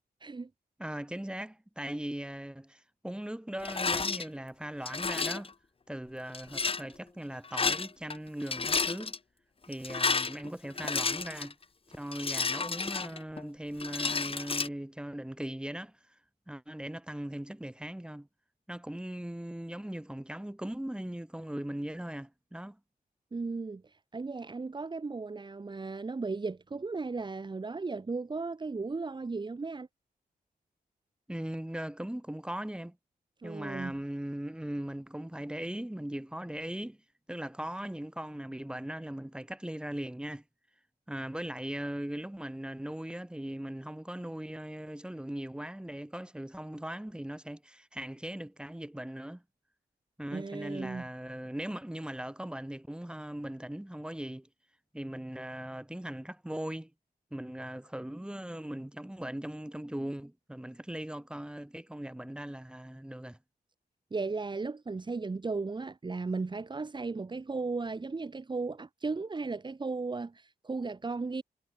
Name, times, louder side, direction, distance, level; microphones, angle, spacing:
voice 1, 0.8-5.5 5.9-9.2 9.7-11.5 11.9-16.2 16.5-18.3 18.7-22.8 31.3-33.0 33.4-37.0 37.3-40.4 41.1-49.4 50.2-54.5 54.9-56.9 57.3-63.4, right 1 dB, 5° right, 4.3 m, -39 dB
Rattle, 3.6-4.2 4.9-5.5 6.3-6.8 7.4-8.2 8.4-9.2 9.7-11.5 12.1-13.4 13.8-14.7, left 4 dB, 35° left, 4.4 m, -31 dB
voice 2, 23.3-29.9 33.4-33.9 50.3-51.0 64.1-71.4, right 3 dB, 30° right, 3.7 m, -36 dB
wide cardioid pair, 145°, 16 cm